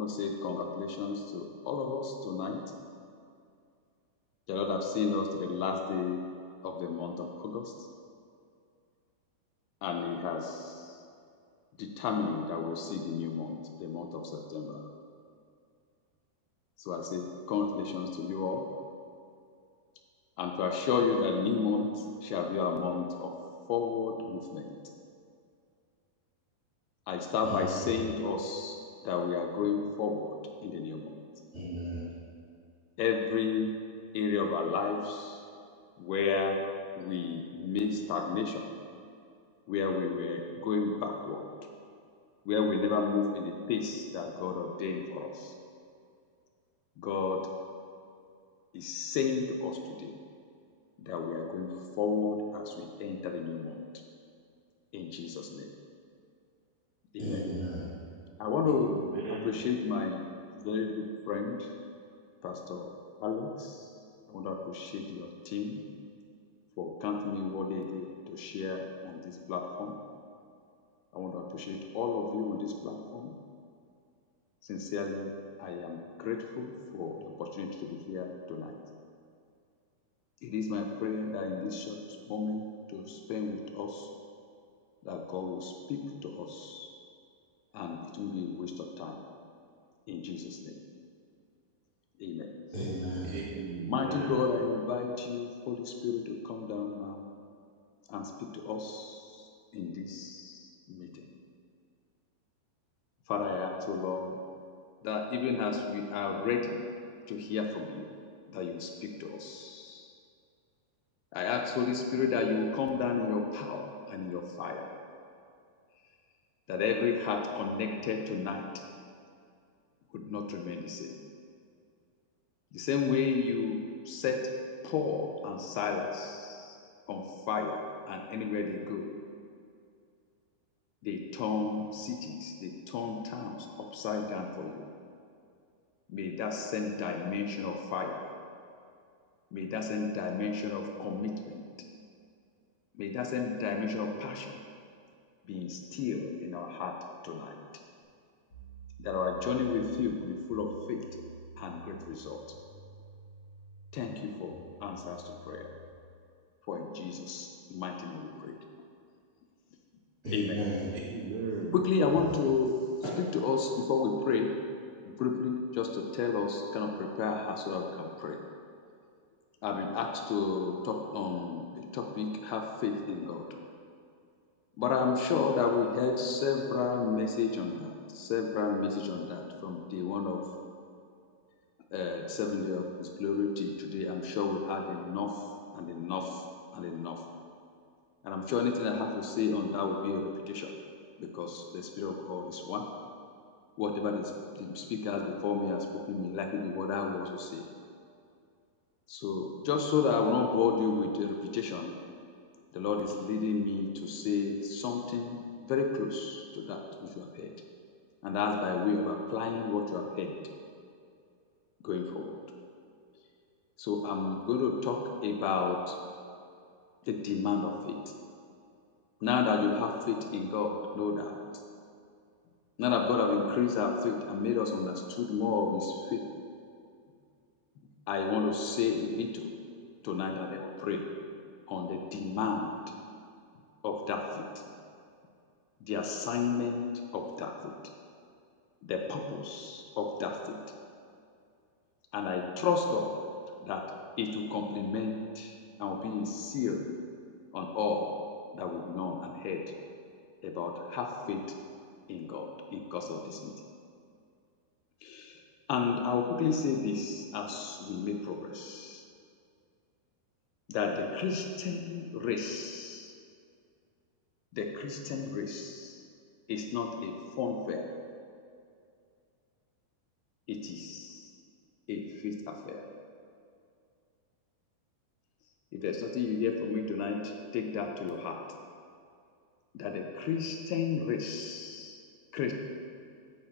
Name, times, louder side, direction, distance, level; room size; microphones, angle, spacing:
voice 1, 0.0-2.6 4.5-6.2 6.6-7.7 9.8-10.9 11.8-14.8 16.8-18.6 20.4-23.3 23.7-24.8 27.1-28.8 29.0-30.4 30.6-31.1 33.0-33.7 34.1-35.4 36.0-36.6 37.0-38.7 39.7-41.5 42.5-45.5 47.0-47.5 48.7-50.2 51.0-53.8 54.9-55.7 57.1-57.4 58.4-58.9 59.4-60.2 60.6-61.7 62.4-62.9 63.2-63.9 64.3-65.8 66.8-70.0 71.1-73.4 74.6-75.3 75.6-78.8 80.4-82.0 82.2-84.1 85.1-86.9 87.7-89.2 90.1-90.8 92.2-92.5 93.8-97.3 98.1-99.5 99.7-101.3 103.3-104.4 105.0-106.8 107.3-108.1 108.5-110.1 111.3-114.9 116.7-118.7 120.1-121.2 122.7-124.4 124.8-126.8 127.1-129.1 131.0-134.8 136.1-138.2 139.5-141.7 143.0-144.6 145.5-147.0 147.2-147.6 149.0-151.0 151.6-152.4 153.9-155.7 156.7-158.6 160.3-160.6 161.7-162.7 163.2-164.5 165.1-168.4 169.6-173.5 174.8-180.4 181.9-185.3 185.7-186.4 186.7-187.2 188.2-190.7 191.2-192.9 193.8-197.6 199.1-201.9 202.7-207.5 208.2-210.3 211.8-212.4 213.8-216.0 217.0-218.0 219.2-221.3 222.8-226.3 228.1-229.5 230.0-231.0 231.7-232.8 233.8-234.7 235.8-236.9 237.1-237.7 238.8-240.6 242.1-243.2 243.6-243.8 244.2-246.8 247.5-248.1 248.5-249.6 250.4-251.4 252.1-253.5 255.0-255.4 255.7-259.0 260.7-263.1 264.5-266.0 266.5-267.9 270.5-271.3 271.9-272.8 275.7-278.4 279.7-282.0 282.3-282.5, left 5 dB, 80° left, 2.4 m, -32 dB
voice 2, 27.4-28.0 31.5-32.1 57.2-57.9 92.7-93.4 160.2-160.9 163.0-163.2, right 1 dB, 65° right, 0.7 m, -35 dB
voice 3, 58.8-59.8 93.2-94.6 160.9-161.8, right 4 dB, 80° right, 2.3 m, -37 dB
sound 1, 148.5-156.0, right 3 dB, 65° left, 1.1 m, -51 dB
9.7 x 4.7 x 4.3 m
omnidirectional pair, 4.8 m